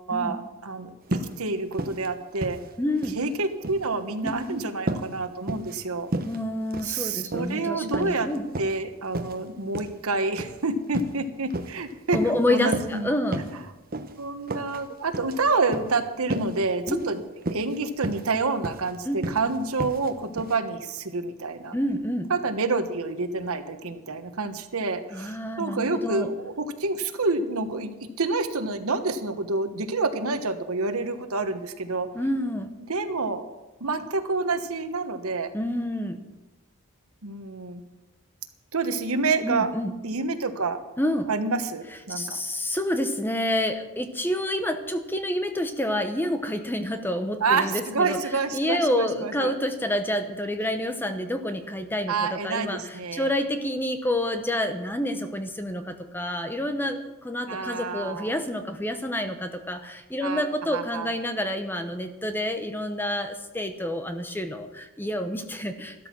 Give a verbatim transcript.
はあの生きていることであって、うん、経験っていうのはみんなあるんじゃないのかなと思うんですよ。あ、そうですね、それをどうやってあのもう一回思い出すか、うん、あと歌を歌ってるのでちょっと演劇と似たような感じで感情を言葉にするみたいな、うんうん、ただメロディーを入れてないだけみたいな感じで、なんかよくアクティングスクールなんか行ってない人なのになんでそんなことできるわけないじゃんとか言われることあるんですけど、うん、でも全く同じなので、うんうん、どうです？夢が、うんうん、夢とかあります？うん、なんかそうですね、一応今直近の夢としては家を買いたいなとは思ってるんですけど、家を買うとしたらじゃあどれぐらいの予算でどこに買いたいのかとか、今将来的にこうじゃあ何年そこに住むのかとか、いろんなこの後家族を増やすのか増やさないのかとか、いろんなことを考えながら今あのネットでいろんなステートあの州の家を見て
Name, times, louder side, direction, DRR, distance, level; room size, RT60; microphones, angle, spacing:
voice 1, 0.0-2.6 3.1-6.1 6.8-8.3 8.6-13.1 14.2-17.2 17.5-21.8 22.3-32.1 32.8-33.5 33.8-35.6 37.2-37.8 38.7-39.7 40.0-40.8 41.3-42.4 47.4-49.5 52.1-53.3 57.5-58.3 60.2-61.1, right 3 dB, 80° right, 9 dB, 1.2 m, -28 dB
sound 1, 1.1-1.4 1.7-2.1 2.3-3.2 3.5-3.9 4.2-4.5 4.9-5.1 5.5-5.8 6.1-6.4 6.7-7.0 7.3-7.6 7.9-8.8 9.1-9.4 9.7-9.9 10.4-10.6 10.9-11.2 11.5-11.8 12.1-12.4 12.7-13.0 13.3-13.5 13.9-14.1 14.5-14.8 15.1-15.4 15.7-15.9 16.3-16.6 16.9-17.1 17.4-17.7 18.0-18.3 18.6-18.9 19.2-19.4 19.8-20.1 20.4-20.5, right 1 dB, 40° right, 1.0 m, -32 dB
voice 2, 2.8-3.2 4.2-4.6 6.2-8.5 12.1-13.4 16.9-17.1 19.0-19.2 21.7-22.3 25.1-26.3 32.1-32.7 35.5-36.2 39.4-39.9 41.0-41.3 42.1-48.2 48.5-66.1, left 1 dB, 10° left, 7 dB, 0.9 m, -28 dB
13.5 x 13.0 x 6.0 m, 1.1 s
head